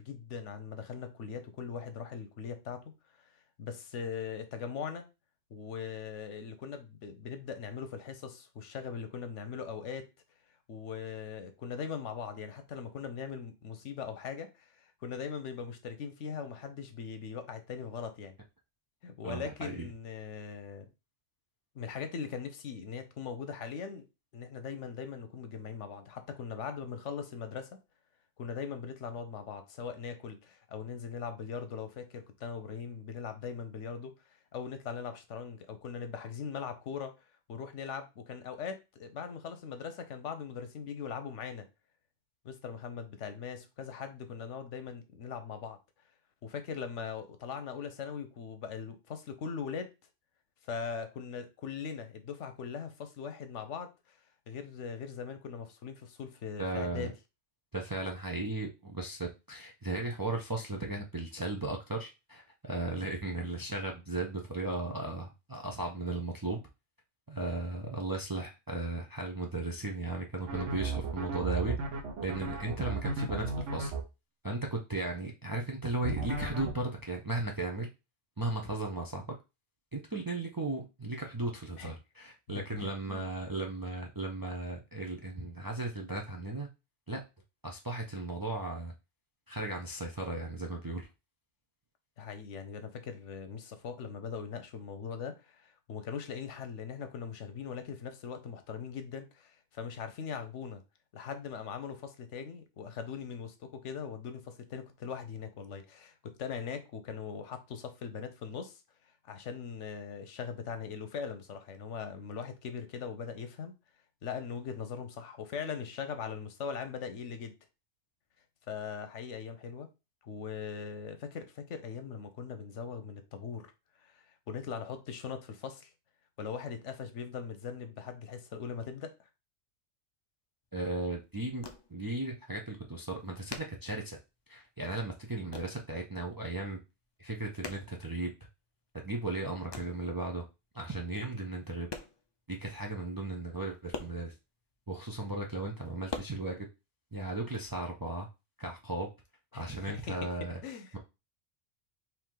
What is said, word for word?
جدا عن ما دخلنا الكليات وكل واحد راح الكلية بتاعته. بس آه، تجمعنا واللي كنا ب- بنبدأ نعمله في الحصص والشغب اللي كنا بنعمله أوقات، وكنا دايما مع بعض. يعني حتى لما كنا بنعمل مصيبة أو حاجة كنا دايما بنبقى مشتركين فيها ومحدش بي بيوقع التاني في غلط يعني. اه ده حقيقي. ولكن آه، من الحاجات اللي كان نفسي ان هي تكون موجوده حاليا ان احنا دايما دايما نكون متجمعين مع بعض. حتى كنا بعد ما بنخلص المدرسه كنا دايما بنطلع نقعد مع بعض، سواء ناكل او ننزل نلعب بلياردو. لو فاكر كنت انا وابراهيم بنلعب دايما بلياردو، او نطلع نلعب شطرنج، او كنا نبقى حاجزين ملعب كوره ونروح نلعب. وكان اوقات بعد ما نخلص المدرسه كان بعض المدرسين بيجوا يلعبوا معانا، مستر محمد بتاع الماس وكذا حد، كنا نقعد دايما نلعب مع بعض. وفاكر لما طلعنا اولى ثانوي وبقى الفصل كله ولاد، فكنا كلنا الدفعه كلها في فصل واحد مع بعض، غير غير زمان كنا مفصولين في فصول في في اعدادي. ده ده فعلا حقيقي. بس تهيألي حوار الفصل ده جه بالسلب أكتر، آه، لأن الشغب زاد بطريقة آه، أصعب من المطلوب. آه الله يصلح آه حال المدرسين، يعني كانوا كانوا بيشرفوا في الموضوع ده أوي. لأن أنت لما كان في بنات في الفصل فأنت كنت يعني عارف أنت اللي هو إيه، ليك حدود برضك، يعني مهما تعمل مهما تهزر مع صاحبك انتوا الاتنين ليكوا ليكوا حدود في الهزار. لكن اكيد. لما لما لما ال- انعزلت البنات عننا، لا، أصبحت الموضوع آه، خارج عن السيطرة، يعني زي ما بيقولوا. ده حقيقي. يعني انا فاكر ميس صفاء لما بداوا يناقشوا الموضوع ده وما كانوش لاقيين الحل، لان احنا كنا مشاغبين ولكن في نفس الوقت محترمين جدا، فمش عارفين يعاقبونا. لحد ما قاموا عملوا فصل تاني واخدوني من وسطكم كده وودوني فصل تاني. كنت لوحدي هناك والله، كنت انا هناك، وكانوا حطوا صف البنات في النص عشان آه، الشغف بتاعنا يقل. وفعلا بصراحة يعني هو لما الواحد كبر كده وبدأ يفهم لقى ان وجهة نظرهم صح، وفعلا الشغب على المستوى العام بدأ يقل جدا. فحقيقي ايام حلوه. وفاكر فاكر ايام لما كنا بنزوغ من الطابور ونطلع نحط الشنط في الفصل، ولو واحد اتقفش بيفضل متذنب لحد الحصه الاولى ما تبدا. آه، دي دي الحاجات اللي كنت بصور. مدرستنا كانت شرسة. يعني أنا لما أفتكر المدرسة بتاعتنا وأيام فكرة إن أنت تغيب، هتجيب ولي أمرك اليوم اللي بعده عشان يمضي إن أنت غبت. دي كانت حاجة من ضمن النوادر في المدارس. وخصوصا برضك لو أنت ما عملتش الواجب يقعدوك للساعة أربعة كعقاب عشان أنت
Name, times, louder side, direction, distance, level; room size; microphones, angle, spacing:
voice 1, 0.0-2.9 3.6-5.1 5.5-10.1 10.7-18.4 19.0-20.9 21.7-24.0 24.3-27.7 28.4-34.1 34.5-37.1 37.5-41.7 42.4-45.8 46.4-49.9 50.6-54.2 54.5-57.1 81.8-81.9 82.5-83.3 92.2-100.8 101.1-108.8 109.3-113.7 114.2-117.5 118.7-119.9 120.2-123.7 124.0-125.9 126.4-129.1 149.5-150.2 150.6-150.9, left 6 dB, 85° left, 1.1 m, -40 dB
voice 2, 19.2-19.9 56.6-57.1 57.7-66.6 67.3-71.7 72.2-73.9 74.4-77.9 78.4-79.2 79.9-86.7 87.1-87.2 87.6-88.9 89.5-91.1 130.7-134.2 134.5-136.8 137.2-138.3 138.9-140.4 140.7-141.9 142.5-144.3 144.9-146.7 147.1-148.3 148.6-149.1 149.5-150.6, right 2 dB, 30° right, 0.4 m, -36 dB
sound 1, 70.5-74.0 76.0-76.7, right 3 dB, 90° right, 1.3 m, -34 dB
sound 2, 130.7-130.8 131.0-132.2 132.5-132.6 132.8-134.6 134.9-135.9 136.1-136.7 137.0-138.7 139.1-140.1 140.9-141.0 141.5-142.4 142.7-142.8 143.1-143.2 143.4-144.9 145.4-146.2, left 4 dB, 40° left, 0.3 m, -44 dB
4.8 x 2.8 x 3.7 m
omnidirectional pair, 1.2 m